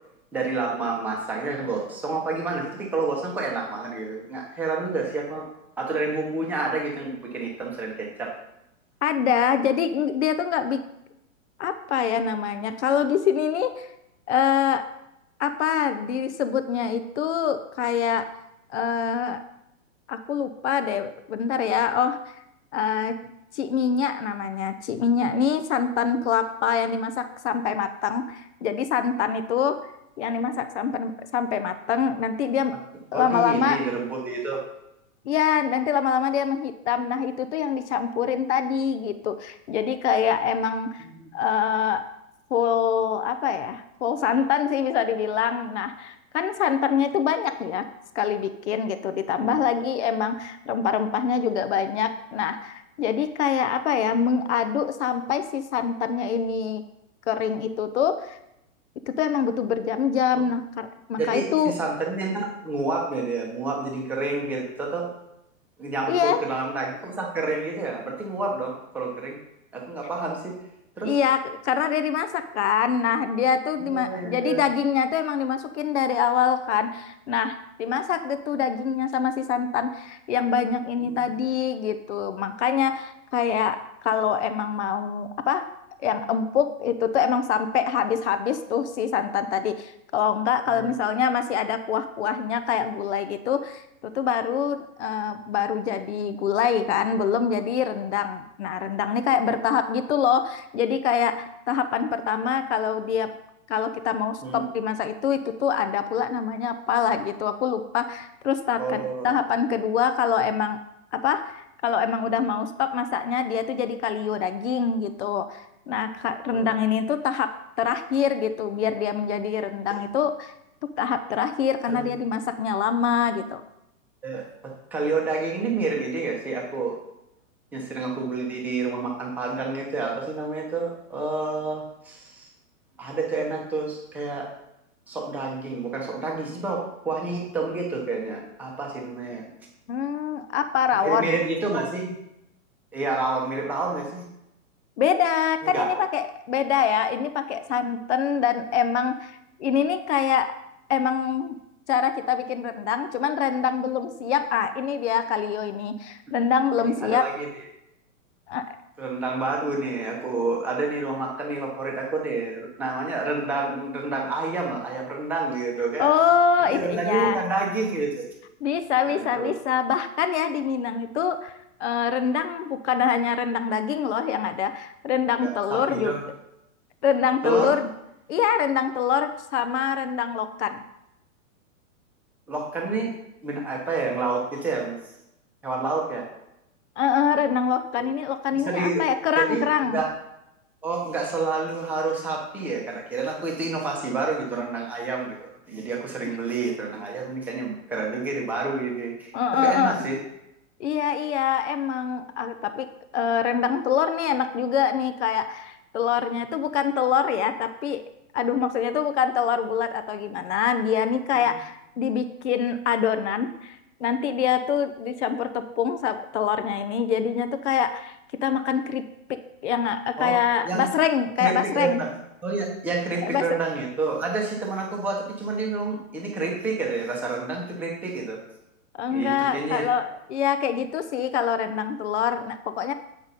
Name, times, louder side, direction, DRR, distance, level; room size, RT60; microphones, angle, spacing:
voice 1, 0.3-5.4 5.8-8.3 33.1-34.6 41.1-41.3 49.4-49.6 61.2-65.1 65.8-69.4 69.7-70.5 71.0-71.1 73.9-74.6 81.0-81.3 90.7-90.9 104.4-104.6 108.8-109.3 116.5-116.7 121.9-122.0 124.2-127.0 127.7-132.5 133.0-134.5 135.1-139.5 141.0-142.1 142.9-144.3 145.6-146.0 156.8-157.5 159.0-166.1 166.6-168.3 169.0-169.5 175.4-176.2 177.4-177.7 182.5-183.1 183.4-185.0 185.6-186.3 188.5-189.1 189.4-190.1 190.8-199.3 199.6-200.2 211.4-211.5 220.2-220.4 220.6-220.9 221.4-222.1 222.4-228.4 229.1-229.8, right 3 dB, 5° right, -2 dB, 0.8 m, -29 dB
voice 2, 9.0-10.8 11.6-13.9 14.3-14.8 15.4-18.3 18.7-19.4 20.1-22.2 22.7-23.2 23.5-29.8 30.2-32.7 33.1-33.8 35.2-41.0 41.3-42.0 42.5-47.9 48.1-56.8 57.3-58.4 59.2-61.7 66.1-66.4 71.0-85.7 86.0-103.3 103.7-110.8 111.1-117.5 117.8-120.5 120.8-123.6 139.9-141.3 145.0-150.5 150.9-151.6 151.9-157.3 158.5-158.8 166.0-167.4 168.6-171.5 171.8-176.2 177.0-177.9 178.3-180.8 187.0-190.0 199.3-200.2 200.8-202.9 203.1-208.0 208.3-218.2 218.4-219.0 219.3-222.0 223.2-223.4 229.0-232.9, left 8 dB, 55° left, 11 dB, 0.7 m, -25 dB
8.1 x 5.8 x 4.0 m, 0.83 s
hypercardioid pair, 155°, 40 cm